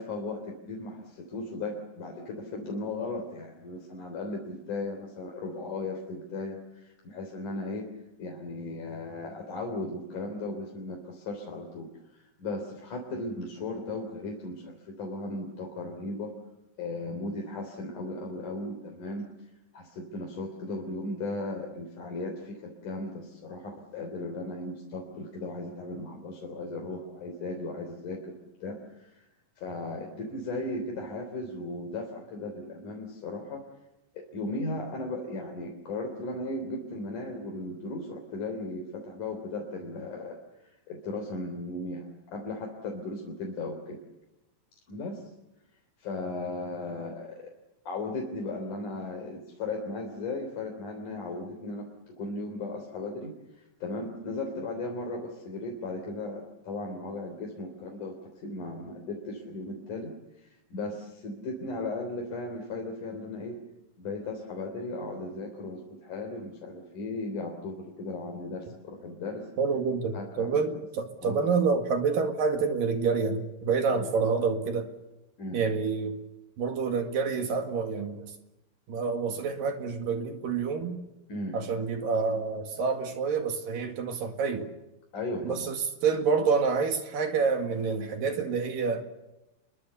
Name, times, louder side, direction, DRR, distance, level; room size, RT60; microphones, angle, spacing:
voice 1, 0.0-7.9 8.2-16.3 16.8-19.4 19.7-29.3 29.6-33.6 34.1-44.0 44.9-45.3 46.0-47.5 47.9-63.6 64.0-69.5 70.1-70.6 71.2-71.4 74.0-74.1 75.4-75.6 81.3-81.6 85.1-85.7, left 2 dB, 60° left, 1 dB, 4.9 m, -36 dB
voice 2, 69.6-74.9 75.5-76.2 76.6-78.3 78.9-81.0 81.5-84.7 85.4-89.0, right 5 dB, 70° right, 5 dB, 3.6 m, -28 dB
29.5 x 23.0 x 7.0 m, 0.95 s
omnidirectional pair, 4.1 m